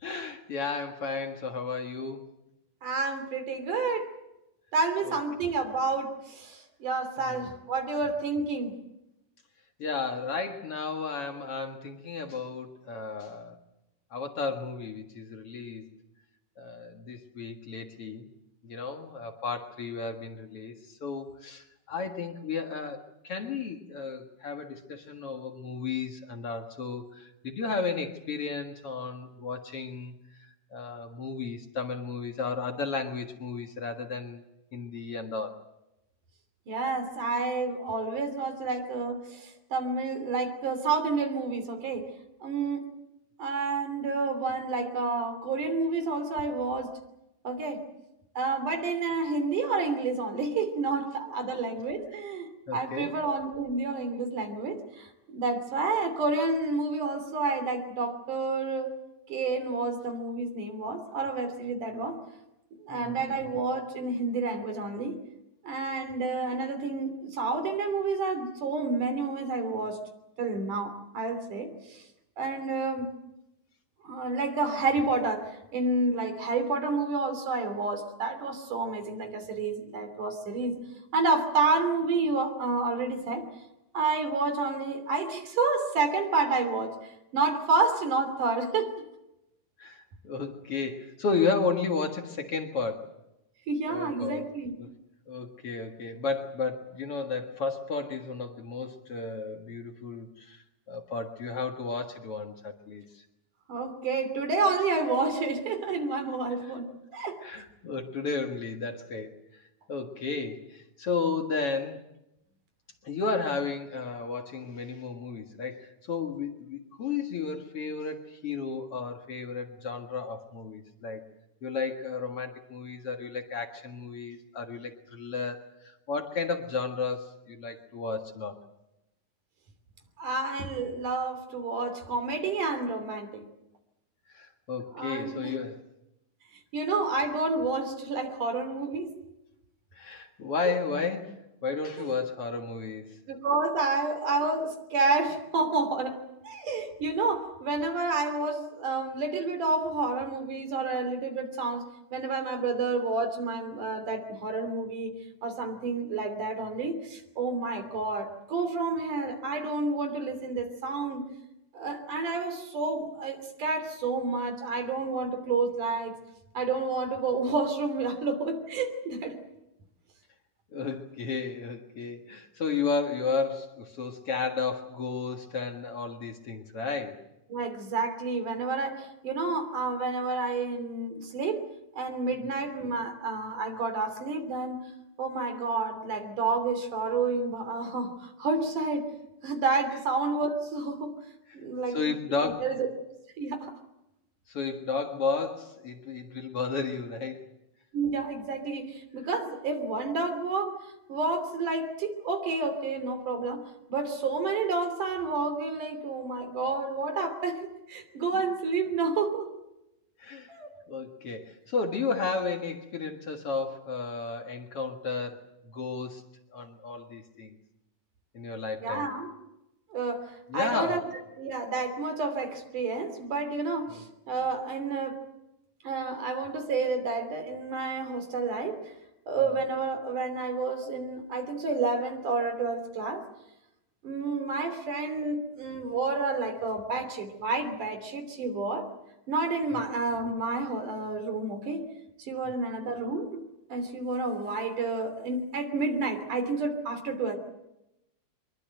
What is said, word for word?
Yeah, I'm fine. So how are you? I'm pretty good. Tell me something Okay. about yourself, Mm. what you are thinking. Yeah, right now I'm I'm thinking about uh, Avatar movie which is released uh, this week lately. You know, uh, part three have been released. So I think we are, uh, can we uh, have a discussion over movies, and also did you have any experience on watching uh, movies, Tamil movies or other language movies rather than Hindi and all? Yes, I always watch like uh, Tamil, like uh, South Indian movies. Okay, um, and uh, one like uh, Korean movies also I watched. Okay, uh, but in uh, Hindi or English only, not other language. I prefer Okay. only Hindi or English language. That's why a Korean movie also I like. Doctor Kane was the movie's name was, or a web series that was, and that I Mm-hmm. watch in Hindi language only. And uh, another thing, South Indian movies are so many movies I watched till now, I'll say. And um, uh, like a Harry Potter, in like Harry Potter movie also I watched. That was so amazing, like a series. That was series. And Avatar movie you uh, already said. I watch only. I think so. Second part I watch, not first, not third. Okay. So you have only watched second part. Yeah, Oh God. exactly. Okay, okay. But but you know that first part is one of the most uh, beautiful uh, part. You have to watch it once at least. Okay, today only I watch it in my mobile phone. Oh, today only. That's great. Okay. So then you are having uh, watching many more movies, right? So whi- whi- who is your favorite hero or favorite genre of movies? Like you like uh, romantic movies, or you like action movies, or you like thriller? What kind of genres you like to watch? Not I love to watch comedy and romantic. okay. So And you, you know, I don't watch like horror movies why why why don't you watch horror movies? because I I was scared from horror. You know, whenever I was um, little bit of horror movies or a little bit sounds, whenever my brother watch my uh, that horror movie or something like that only, oh my god, go from here! I don't want to listen that sound. Uh, and I was so uh, scared so much. I don't want to close lights. I don't want to go washroom alone. that Okay, okay. So you are you are so scared of ghost and all these things, right? Exactly. Whenever I, you know, uh, whenever I in sleep and midnight, ma- uh, I got asleep. Then, oh my God, like dog is sorrowing uh, outside. That sound was so like So if dog there is a yeah, so if dog barks, it it will bother you, right? yeah, exactly. Because if one dog walk walks like tick, okay, okay, no problem. But so many dogs are walking like, oh my God, what happened? Go and sleep now. Okay. So do you have any experiences of uh, encounter ghost on all these things in your Yeah, lifetime? uh, I don't have Yeah. that, yeah, that much of experience, but you know, Mm. uh, in uh, uh, I want to say that in my hostel life, uh, Mm. whenever when I was in, I think so eleventh or twelfth class, mm, my friend mm, wore a, like a bed sheet, white bed sheet she wore, not in my uh, my ho- uh, room, okay? She wore in another room, and she wore a white uh, in at midnight. I think so after twelve.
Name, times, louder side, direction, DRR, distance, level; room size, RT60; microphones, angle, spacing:
voice 1, 0.0-2.2 5.0-5.2 7.2-7.5 9.8-13.6 14.1-15.9 16.6-18.3 18.6-34.4 34.7-35.6 51.5-51.6 52.7-53.1 62.9-63.2 89.8-93.1 93.9-94.5 94.8-94.9 95.3-103.2 106.6-106.7 107.4-112.0 113.0-121.2 121.6-128.6 134.3-135.8 139.9-143.2 170.7-177.2 182.3-182.5 191.5-191.6 191.9-192.7 194.5-197.5 210.2-210.5 210.9-216.2 216.5-217.6 218.3-219.1 220.5-221.0 223.9-224.0 239.7-239.8 242.5-242.6, left 4 dB, 50° left, 4 dB, 2.3 m, -33 dB
voice 2, 2.8-4.1 4.7-8.8 36.7-42.1 42.4-42.8 43.4-46.9 47.4-47.8 48.4-59.0 59.3-62.2 62.8-65.1 65.6-70.0 70.4-72.0 72.4-73.1 74.0-80.8 81.1-83.4 83.9-89.0 93.7-94.7 103.7-107.4 130.2-133.4 134.9-135.6 136.7-139.1 140.7-140.8 142.0-142.1 143.3-155.1 155.4-161.3 161.7-166.2 166.5-169.4 177.5-181.6 182.0-184.8 185.2-189.0 189.4-191.1 191.5-192.1 192.4-192.9 193.4-193.7 197.9-200.8 201.1-203.6 203.9-209.5 210.5-210.7 218.8-219.3 219.9-221.0 221.4-225.2 225.8-228.9 229.3-233.2 234.0-238.9 239.3-241.9 242.2-243.4 243.7-247.4, right 3 dB, 65° right, 8 dB, 4.5 m, -30 dB
24.5 x 22.5 x 7.9 m, 0.89 s
omnidirectional pair, 3.9 m